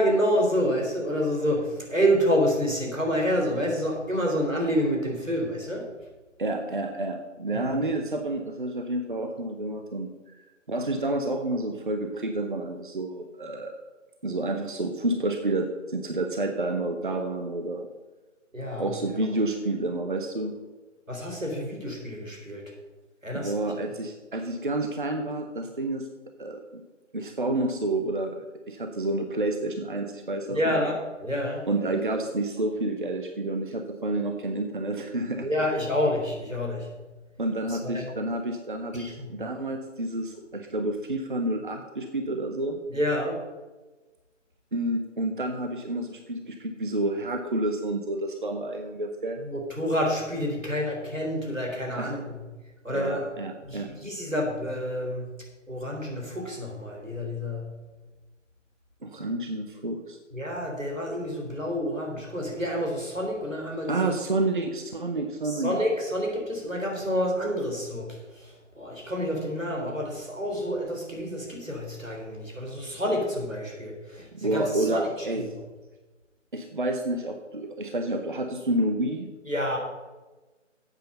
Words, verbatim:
Genau so, weißt du? Oder so, so, ey du Torbus Nissi, komm mal her, so, weißt du? So, immer so eine Anlehnung mit dem Film, weißt du? Ja, ja, ja. Ja, nee, das hat man, das habe ich auf jeden Fall auch noch gemacht. Und was mich damals auch immer so voll geprägt hat, waren einfach so, äh, so einfach so Fußballspieler, die zu der Zeit da immer da waren oder ja, auch so ja. Videospiele immer, weißt du? Was hast du denn für Videospiele gespielt? Erinnerst Boah, als ich, als ich ganz klein war, das Ding ist, äh, ich war auch noch so, oder ich hatte so eine PlayStation eins, ich weiß das ja, nicht. Ja. Und da gab es nicht so viele geile Spiele und ich hatte vor allem noch kein Internet. Ja, ich auch nicht, ich auch nicht. Und dann habe ich, dann habe ich, dann habe ich damals dieses, ich glaube FIFA null acht gespielt oder so. Ja. Und dann habe ich immer so Spiele gespielt wie so Herkules und so, das war mal eigentlich ganz geil. Motorradspiele, die keiner kennt oder keine Ahnung. Oder ja, ja, ja. Wie hieß dieser äh, orangene Fuchs nochmal? Dieser, dieser. Orangene Fuchs? Ja, der war irgendwie so blau-orange. Guck mal, es gibt ja einmal so Sonic und dann einmal. Ah, Sonic, Sonic, Sonic. Sonic, Sonic gibt es und dann gab es noch was anderes so. Boah, ich komme nicht auf den Namen, aber das ist auch so etwas gewesen, das gibt es ja heutzutage nicht. Oder so Sonic zum Beispiel. Diese Boah, ganze Sonic ey, ich weiß nicht, ob du. Ich weiß nicht, ob du. Hattest du eine Wii? Ja.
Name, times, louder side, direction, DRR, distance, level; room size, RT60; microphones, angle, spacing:
voice 1, 0.0-5.9 7.5-7.8 18.5-18.9 21.1-22.7 23.2-23.5 30.5-31.7 35.4-36.9 37.7-38.1 38.9-39.3 42.9-43.4 49.4-52.4 52.8-53.3 53.7-55.3 55.7-57.7 60.3-64.1 65.4-75.5 79.5-79.8, equal, 90° right, 0 dB, 3.8 m, -28 dB
voice 2, 6.4-10.1 10.7-13.8 14.2-17.9 18.7-20.6 23.3-26.1 26.4-26.8 27.1-30.8 31.7-35.5 37.4-42.8 44.7-49.4 52.0-52.2 52.9-53.9 59.0-60.2 63.9-65.8 74.3-75.5 76.5-79.3, right 2 dB, 40° right, 5 dB, 0.8 m, -29 dB
9.9 x 8.2 x 5.4 m, 1.2 s
figure-of-eight pair, 160°, 38 cm